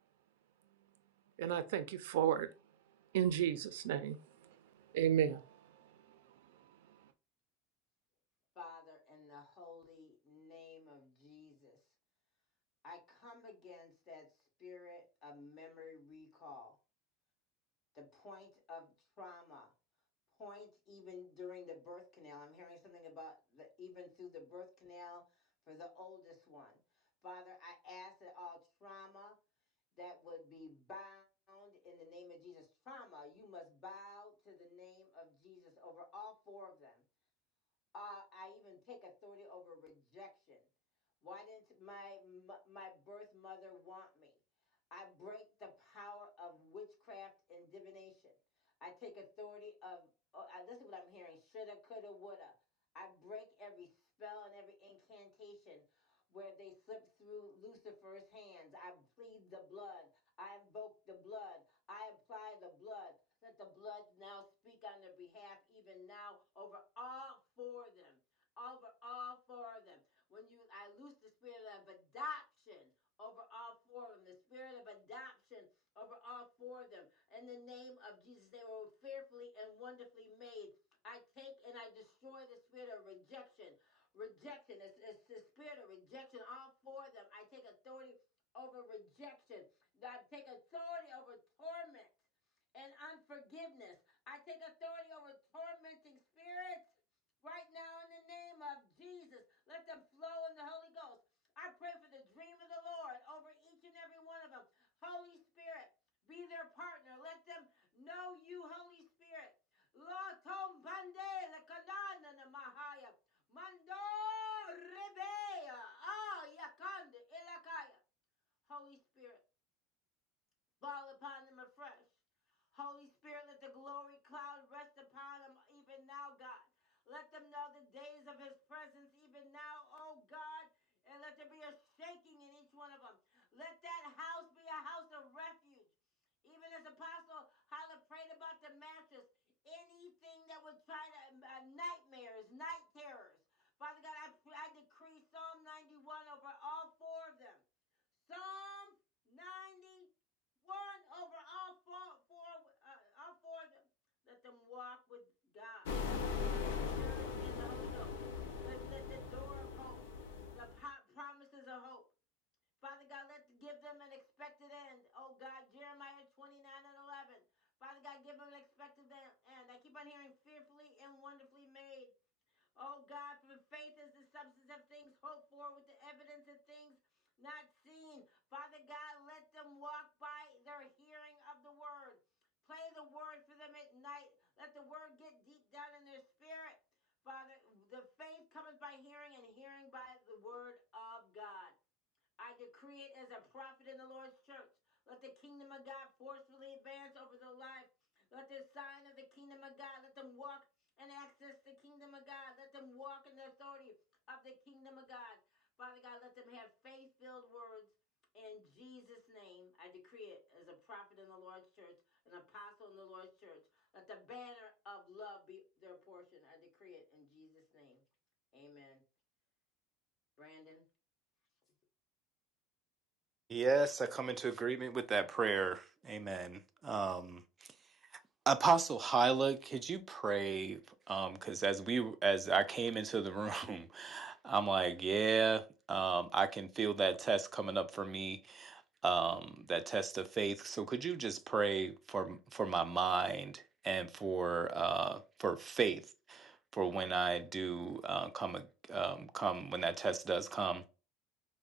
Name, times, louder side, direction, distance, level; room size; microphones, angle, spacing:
voice 1, 1.4-2.5 3.1-4.2 4.9-5.4, right 10 dB, 90° right, 0.4 m, -32 dB
voice 2, 8.5-11.8 12.8-14.3 14.6-16.7 17.9-19.7 20.4-25.2 25.7-26.8 27.2-29.3 30.0-37.0 37.9-40.6 41.2-44.3 44.9-48.3 48.8-50.1 50.3-52.5 52.9-53.9 54.2-60.1 60.4-63.1 63.4-68.2 68.6-70.0 70.3-72.9 73.2-75.7 75.9-80.7 81.0-88.2 88.5-89.6 89.9-92.1 92.7-94.0 94.3-96.8 97.4-101.2 101.6-105.9 106.2-113.1 113.5-118.0 118.7-119.4 120.8-122.0 122.7-130.7 131.0-135.8 136.4-139.2 139.6-147.6 148.3-148.9 149.2-150.1 150.6-153.8 154.2-155.9 156.3-158.2 158.6-160.0 160.5-162.0 162.8-167.4 167.8-172.1 172.8-176.9 177.4-182.2 182.6-186.8 187.2-191.7 192.4-194.7 195.1-197.9 198.2-200.6 201.0-203.9 204.3-207.9 208.3-211.9 212.2-218.0 218.5-219.0 220.4-220.9, left 3 dB, 40° left, 1.4 m, -51 dB
sound 1, 155.9-160.9, left 5 dB, 90° left, 0.6 m, -40 dB
voice 3, 223.5-227.4 228.5-230.8 231.1-250.8, right 4 dB, 25° right, 0.5 m, -34 dB
4.7 x 2.1 x 2.4 m
supercardioid pair, 120°, 0 cm